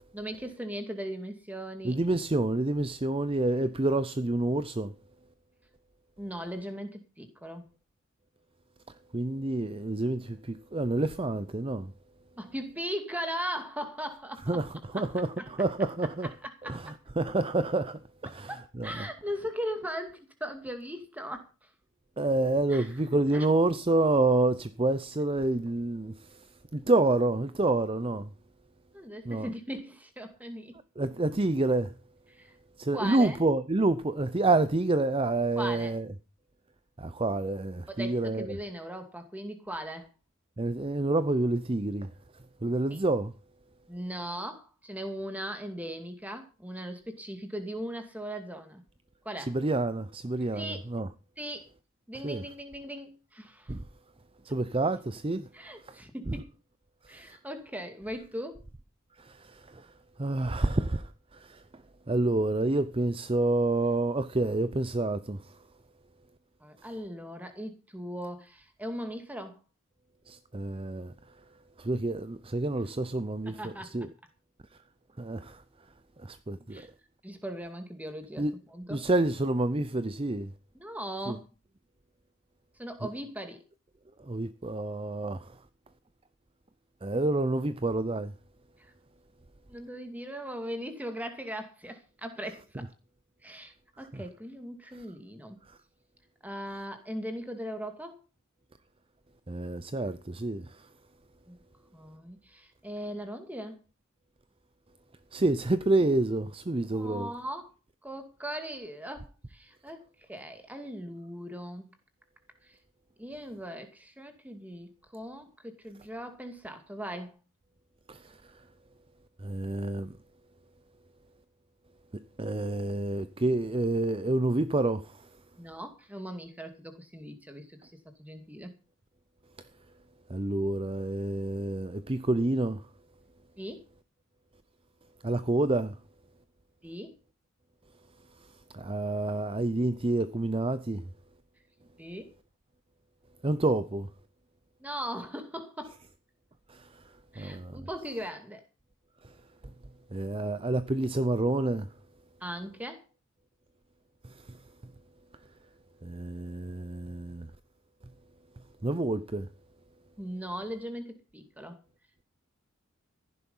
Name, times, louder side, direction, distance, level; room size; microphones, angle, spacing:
voice 1, 0.1-2.0 6.2-7.7 12.4-14.6 14.9-15.0 15.4-15.5 16.4-16.9 18.5-21.5 22.7-22.9 23.3-23.5 28.9-30.8 32.3-32.5 32.9-33.4 35.6-35.9 37.9-40.1 43.9-48.8 49.2-49.5 50.5-50.9 51.4-51.7 52.1-53.7 55.5-56.5 57.1-58.6 66.6-69.6 73.5-74.1 76.7-76.9 77.2-79.0 80.7-81.5 82.8-83.6 89.7-92.9 93.4-95.6 96.4-98.2 101.5-101.6 101.9-103.8 106.9-107.7 108.0-111.9 112.6-112.8 113.2-117.4 125.6-127.9 128.2-128.7 133.6-133.8 136.8-137.1 142.0-142.3 144.8-146.0 147.3-148.6 152.4-153.0 160.2-161.8, equal, 5° right, 2.4 m, -39 dB
voice 2, 1.8-4.9 9.1-11.9 14.5-16.3 16.6-19.1 22.2-28.3 29.2-29.5 31.0-32.0 32.8-36.1 37.0-38.6 40.6-43.3 49.4-51.1 52.2-52.4 53.7-53.8 54.4-55.5 55.8-56.0 56.3-56.4 57.0-57.4 59.2-59.9 60.2-61.8 62.1-65.6 66.8-66.9 70.3-71.1 71.8-74.1 75.2-75.6 76.2-76.9 78.4-78.5 78.9-80.5 81.3-81.4 83.0-83.1 84.2-85.6 87.0-88.3 94.1-94.2 94.9-95.0 95.7-95.8 99.5-100.9 105.3-107.3 118.1-118.6 119.4-120.2 122.4-125.3 130.3-132.9 135.2-136.0 138.4-141.0 143.4-144.1 146.7-147.9 149.2-149.4 149.6-149.7 150.1-151.9 154.2-154.9 156.0-157.5 158.8-159.5, right 2 dB, 25° right, 0.7 m, -29 dB
15.0 x 11.0 x 5.6 m
head